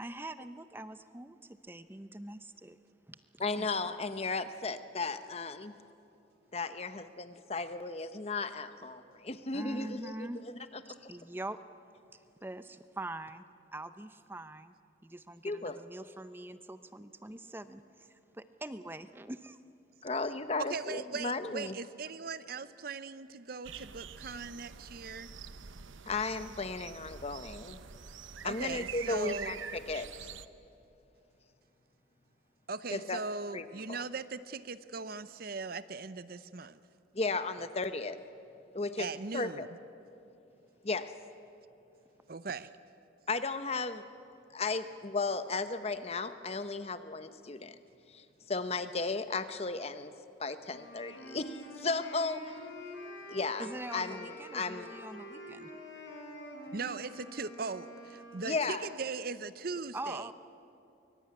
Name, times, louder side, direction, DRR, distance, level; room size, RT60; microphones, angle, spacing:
voice 1, 0.0-2.8 3.1-3.2 3.6-3.7 9.5-10.4 11.1-11.6 12.1-13.4 13.7-14.7 15.0-19.6 53.6-55.7 59.9-60.3, right 1 dB, 10° right, 11 dB, 0.6 m, -43 dB
voice 2, 3.4-5.7 6.5-10.1 15.4-15.8 20.0-21.8 26.1-27.8 28.4-30.1 32.9-33.2 33.5-33.6 37.1-38.2 38.7-39.1 39.3-39.7 40.8-41.1 43.3-44.0 44.5-47.7 48.1-50.1 50.4-52.6 53.3-54.9 58.5-58.9, left 3 dB, 30° left, 11 dB, 0.8 m, -35 dB
voice 3, 20.6-25.3 28.4-29.6 32.7-36.8 39.0-39.7 42.3-42.7 56.7-60.3, right 4 dB, 50° right, 14 dB, 0.6 m, -39 dB
sound 1, 23.6-30.5, right 6 dB, 80° right, 0.9 m, -46 dB
Wind instrument woodwind instrument, 50.7-58.6, equal, 75° left, 6.2 m, -47 dB
23.5 x 22.5 x 9.5 m, 2.8 s
head